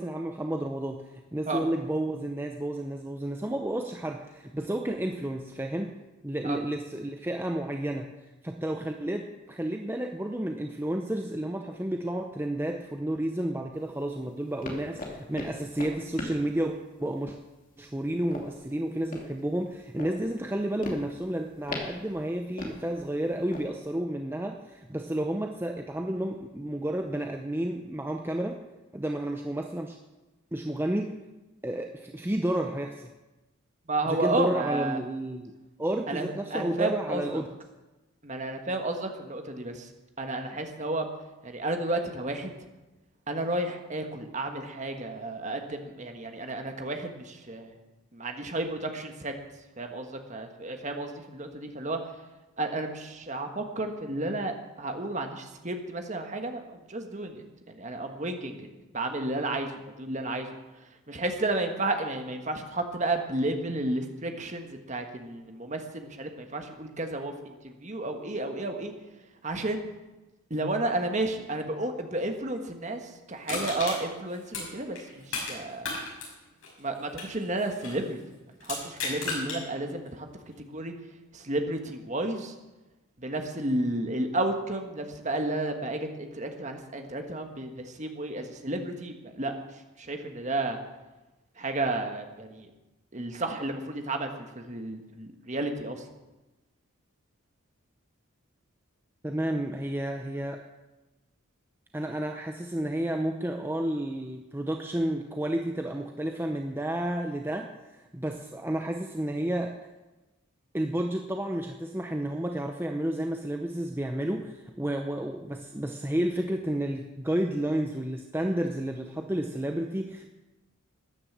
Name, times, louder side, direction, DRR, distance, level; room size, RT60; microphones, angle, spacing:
voice 1, 0.0-5.9 6.2-8.1 8.4-17.4 17.8-28.6 28.9-30.0 30.5-31.1 31.6-33.1 34.1-35.5 35.8-37.5 99.2-100.6 101.9-109.8 110.7-120.3, right 1 dB, 10° right, 4 dB, 0.6 m, -31 dB
sound 1, 13.8-23.7, left 2 dB, 40° left, 2.6 m, -41 dB
voice 2, 33.9-35.0 36.1-37.4 38.2-39.9 40.2-41.1 41.4-42.5 43.3-47.8 48.1-49.3 49.8-52.0 52.6-58.7 58.9-60.6 61.1-68.9 69.4-69.8 70.5-76.0 76.8-78.2 78.6-80.3 80.7-80.9 81.3-82.5 83.2-90.8 91.6-92.7 93.1-94.3 94.5-96.1, right 2 dB, 35° right, 5 dB, 1.4 m, -32 dB
Crushing, 73.5-75.6 75.8-78.0 78.6-79.6 80.1-80.2, left 3 dB, 70° left, 6.1 m, -34 dB
13.5 x 10.0 x 7.4 m, 1.1 s
head